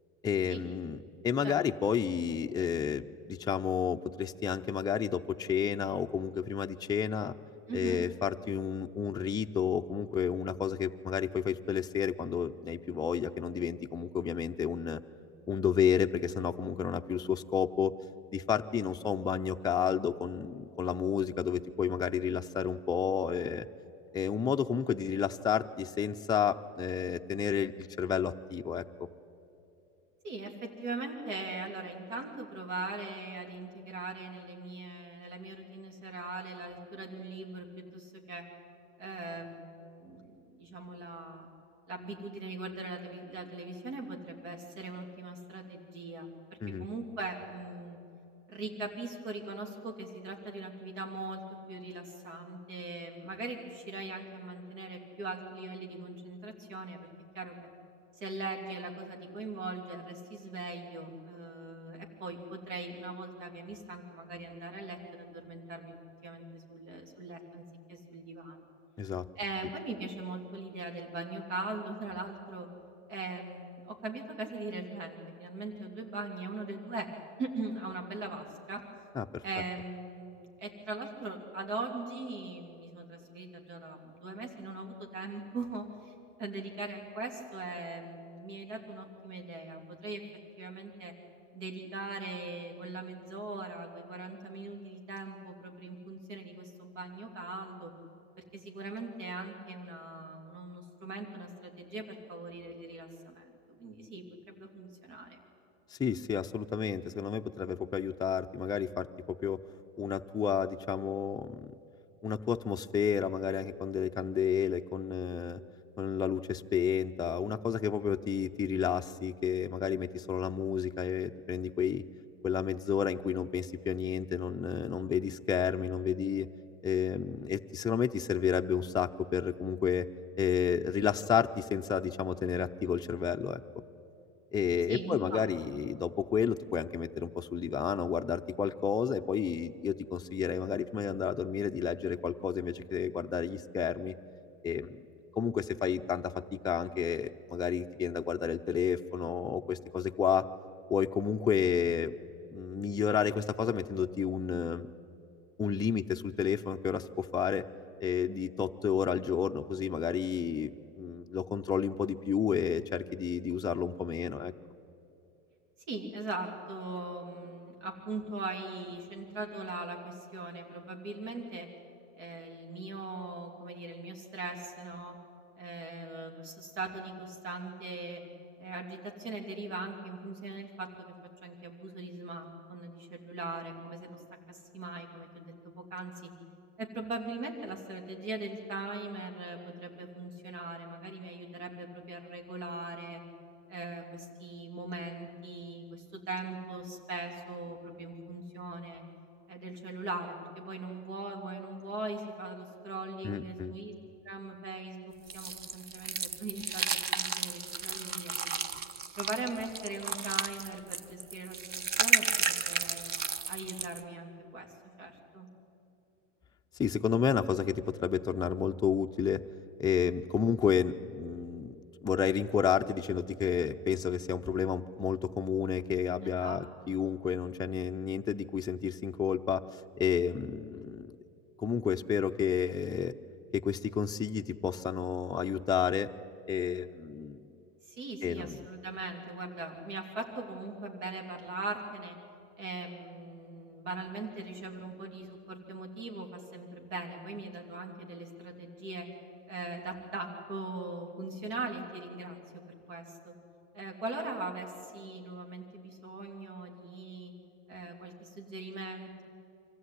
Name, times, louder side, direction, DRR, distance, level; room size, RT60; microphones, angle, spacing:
voice 1, 0.2-7.3 7.7-15.0 15.5-17.9 18.3-23.7 24.1-28.8 46.6-46.8 69.0-69.2 79.1-79.4 105.9-109.1 109.4-109.6 110.0-111.7 112.2-115.6 116.0-122.0 122.4-126.5 126.8-130.1 130.4-133.6 134.5-144.1 144.6-145.0 145.4-150.4 150.9-152.1 152.5-154.9 155.6-157.6 158.0-164.5 203.2-203.7 216.8-219.4 219.8-221.8 222.0-231.1 231.6-233.1 233.5-236.1 236.5-237.4 238.2-238.6, left 7 dB, 10° left, 4 dB, 0.4 m, -31 dB
voice 2, 7.7-8.0 30.2-38.4 39.0-41.5 41.9-46.3 46.5-48.0 48.5-51.4 51.7-57.1 57.3-57.7 58.2-65.9 66.2-67.6 67.9-68.6 69.4-72.7 73.1-77.1 77.4-78.8 79.4-86.1 86.4-90.2 90.6-91.1 91.5-97.9 98.5-105.4 134.9-135.5 165.9-171.7 172.2-175.2 175.6-178.2 178.6-181.1 181.4-184.2 184.5-186.3 186.8-193.2 193.7-199.0 199.5-203.9 204.3-208.6 209.2-213.1 213.5-215.5 226.2-226.6 226.8-227.0 237.9-242.2 242.6-249.1 249.5-252.6 252.9-253.4 253.7-257.3 257.7-259.2, right 2 dB, 85° right, 2 dB, 3.5 m, -40 dB
sound 1, 205.3-214.0, right 6 dB, 25° right, 0.6 m, -32 dB
24.0 x 14.5 x 9.6 m, 2.7 s
supercardioid pair, 135°, 36 cm